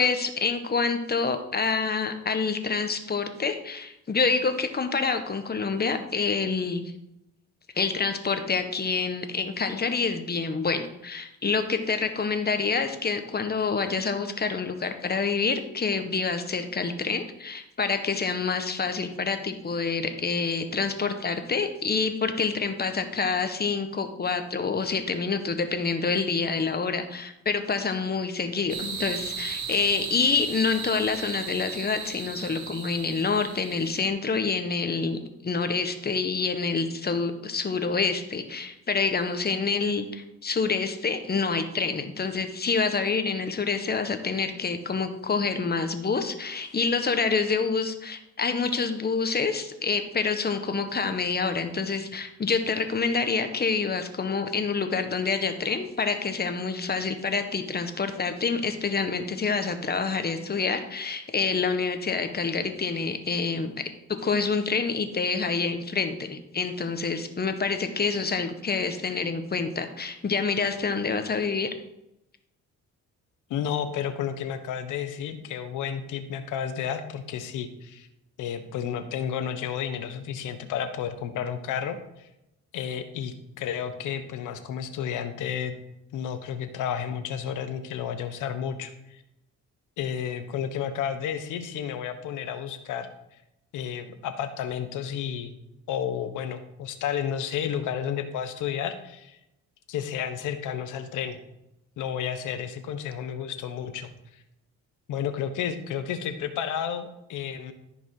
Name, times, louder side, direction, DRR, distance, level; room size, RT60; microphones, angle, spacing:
voice 1, 0.0-6.9 7.7-63.7 64.2-71.7, left 4 dB, 30° left, 8 dB, 1.3 m, -27 dB
sound 1, 28.7-34.1, right 6 dB, 80° right, 2.0 m, -36 dB
voice 2, 73.5-78.1 78.4-82.3 82.7-85.7 86.1-89.2 90.0-93.1 93.7-95.6 95.9-99.4 99.9-101.4 102.0-104.1 105.1-107.7, left 8 dB, 90° left, 9 dB, 1.2 m, -31 dB
14.5 x 5.3 x 4.9 m, 0.87 s
cardioid pair, 90°, 30 cm